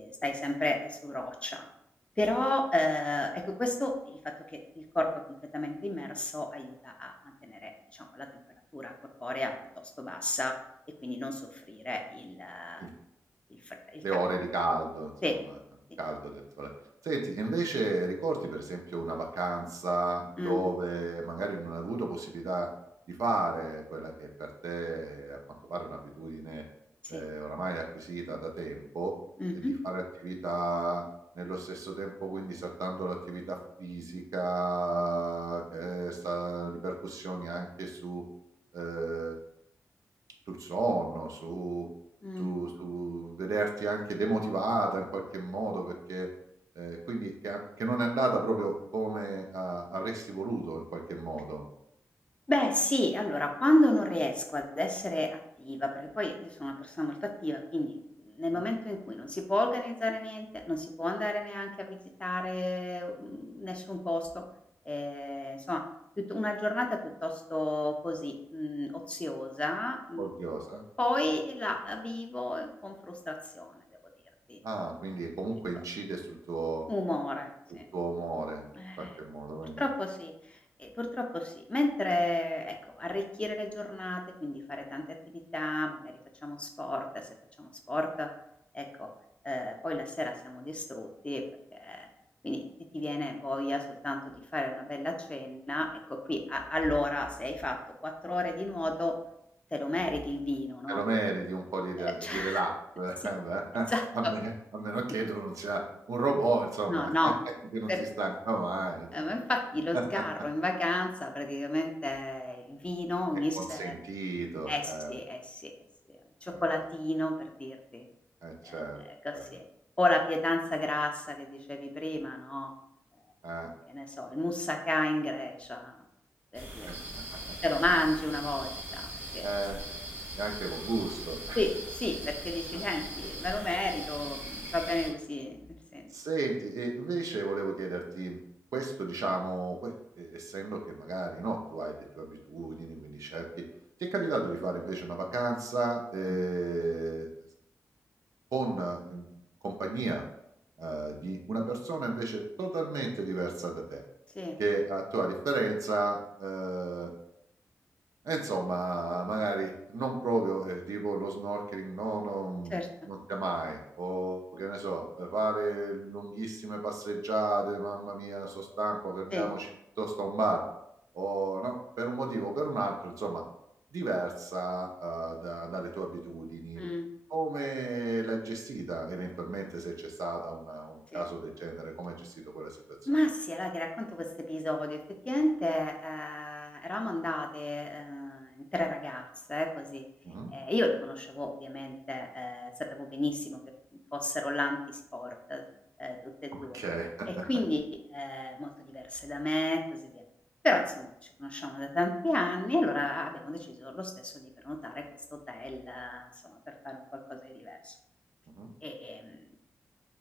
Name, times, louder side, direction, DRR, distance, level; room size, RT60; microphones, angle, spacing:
voice 1, 0.0-1.7 2.2-5.2 5.5-8.3 8.7-8.9 9.2-9.5 10.0-10.6 11.0-12.9 13.7-14.0 15.2-15.4 15.9-16.0 20.4-20.6 27.0-27.2 29.4-29.8 42.2-42.5 52.5-58.0 58.2-64.4 64.9-65.8 66.2-70.3 71.0-73.7 74.5-74.6 76.9-77.5 77.8-77.9 78.8-79.2 79.8-85.1 85.3-87.3 87.6-88.3 88.7-89.1 89.4-91.4 91.7-92.1 92.4-92.6 92.9-99.2 99.7-101.0 102.0-102.6 103.9-104.3 106.9-107.4 107.9-108.0 109.1-113.9 114.7-115.7 116.4-118.0 118.7-118.8 119.2-119.6 120.0-122.7 123.9-126.0 126.5-126.9 127.6-129.5 131.6-136.1 146.3-146.4 154.4-154.6 162.7-162.9 169.3-169.5 176.8-177.1 181.1-181.2 183.1-190.0 190.5-193.6 194.1-195.6 196.0-196.8 197.3-200.2 200.6-201.1 201.4-205.0 205.3-206.6 206.8-207.9 208.8-209.4, left 1 dB, 20° left, 3 dB, 0.4 m, -32 dB
voice 2, 14.0-15.1 16.0-16.7 17.0-22.7 23.1-25.4 25.7-26.6 27.1-29.1 29.5-31.0 31.4-38.2 38.7-39.4 40.5-41.9 42.4-46.3 46.8-51.7 70.2-70.8 74.6-76.9 77.9-78.7 79.0-79.8 100.9-103.9 104.1-107.1 107.7-109.3 109.9-110.2 113.5-115.1 116.5-116.6 118.4-119.0 119.3-119.5 123.4-123.7 126.9-127.0 129.4-129.8 130.4-131.6 132.7-132.8 136.1-138.4 138.7-143.5 144.0-147.3 148.5-149.3 149.6-150.2 150.8-154.0 154.6-157.1 158.2-162.7 163.1-169.7 170.0-170.6 171.1-173.4 173.9-176.8 177.3-182.8 190.2-190.5 196.5-197.3 208.6-208.7, right 2 dB, 80° right, 2 dB, 0.5 m, -33 dB
sound 1, 126.5-135.1, right 1 dB, 35° right, 0.9 m, -40 dB
3.8 x 2.0 x 2.3 m, 0.77 s
cardioid pair, 70°, 6 cm